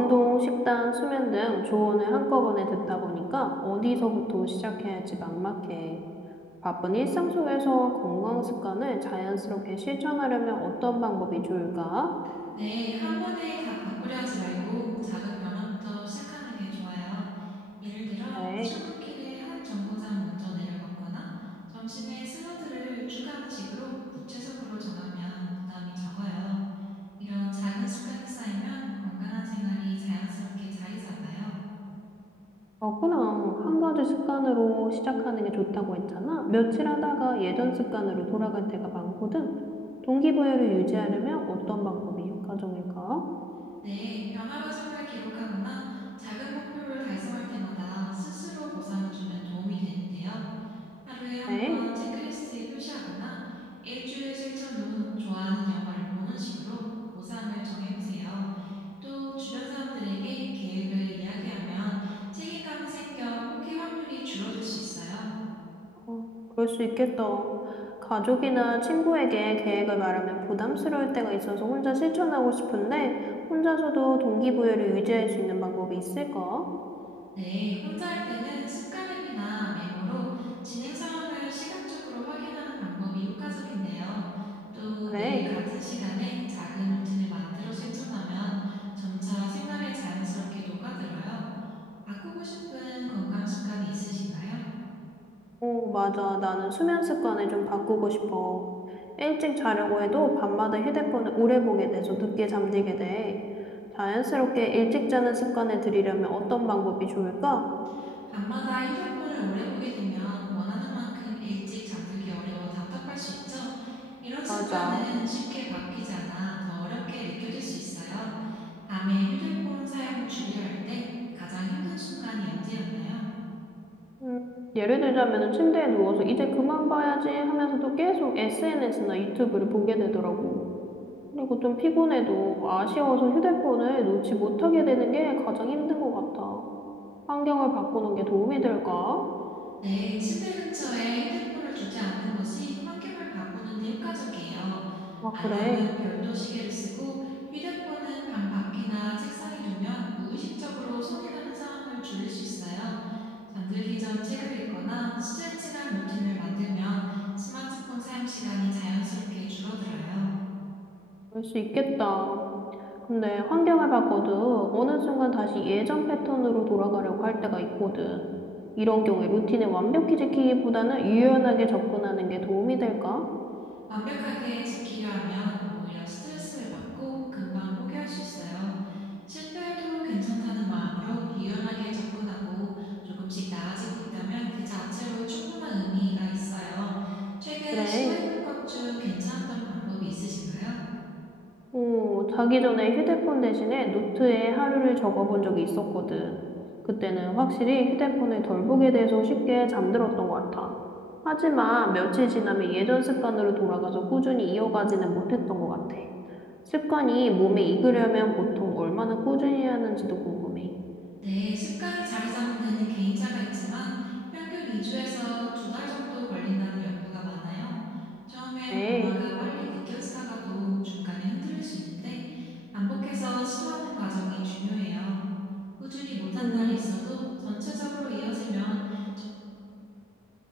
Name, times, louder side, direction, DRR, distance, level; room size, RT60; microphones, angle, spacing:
voice 1, 0.0-6.0 6.6-12.1 18.4-18.7 32.8-39.5 40.1-43.2 51.5-51.8 66.1-66.3 66.6-76.7 84.9-85.4 95.6-98.6 99.2-103.4 103.9-107.7 114.5-115.1 124.2-124.4 124.7-130.7 131.3-136.6 137.3-139.3 145.2-145.8 161.3-162.4 163.1-168.3 168.8-173.3 187.7-188.1 191.7-196.4 196.8-200.7 201.2-206.1 206.7-210.7 218.7-219.1 226.4-226.8, equal, ahead, 3 dB, 0.4 m, -26 dB
voice 2, 12.5-17.6 17.8-21.5 21.7-26.6 27.2-31.6 43.8-50.8 51.1-56.9 57.1-65.3 77.4-91.5 92.1-94.7 108.0-121.1 121.3-123.3 139.8-160.3 173.9-190.8 211.2-225.2 225.8-229.2, equal, 35° right, -8 dB, 1.1 m, -33 dB
8.8 x 4.4 x 4.0 m, 3.0 s
head